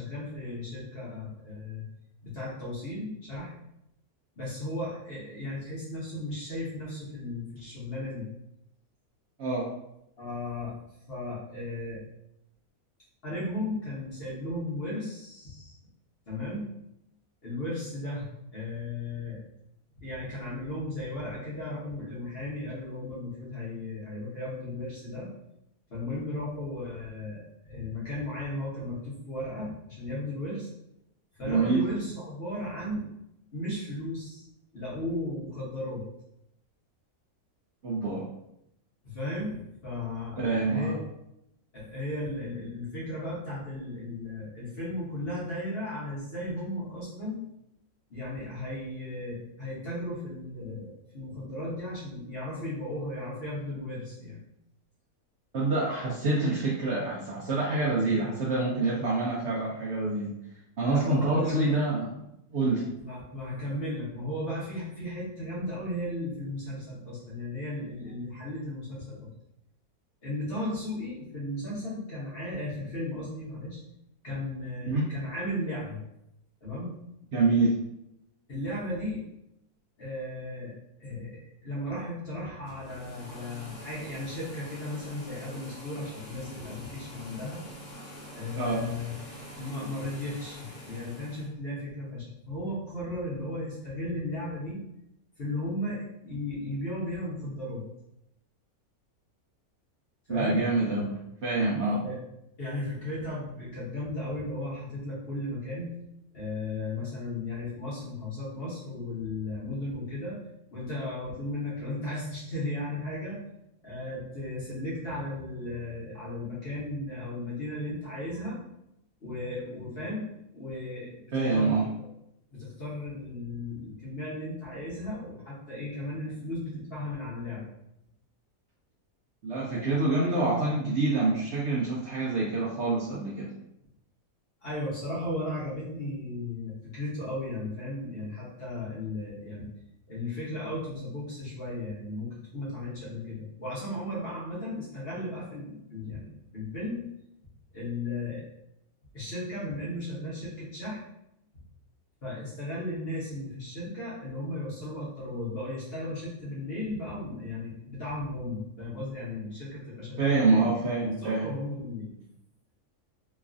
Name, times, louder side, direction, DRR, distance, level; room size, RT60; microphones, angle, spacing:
voice 1, 0.0-1.9 2.2-3.5 4.4-8.3 10.2-12.0 13.2-15.8 16.3-16.7 17.4-18.3 18.5-19.4 20.0-25.3 25.9-30.7 31.4-33.0 33.5-34.4 34.7-36.1 39.0-41.0 41.7-47.4 48.1-54.4 60.9-61.7 63.0-69.3 70.2-73.8 74.2-76.0 76.6-77.0 78.5-79.2 80.0-80.7 81.0-87.6 88.3-89.1 89.6-94.8 95.4-97.8 100.3-100.6 100.9-101.1 101.8-102.2 102.6-105.9 106.3-110.4 110.7-113.4 113.8-118.6 119.2-120.3 120.5-121.9 122.5-127.6 134.6-139.7 140.1-147.1 147.7-148.4 149.1-151.0 152.2-160.7 161.2-162.1, left 1 dB, 45° left, -7 dB, 1.0 m, -35 dB
voice 2, 31.5-31.8 37.8-38.3 40.4-40.9 55.5-60.3 60.8-62.2 62.5-62.8 74.9-75.1 77.3-77.8 88.6-88.8 100.3-102.0 121.3-121.9 129.4-133.5 160.2-161.5, right 3 dB, 65° right, -5 dB, 0.7 m, -26 dB
sound 1, 82.6-91.5, equal, 60° left, 1.2 m, -45 dB
3.1 x 2.4 x 2.4 m, 0.82 s
omnidirectional pair, 1.6 m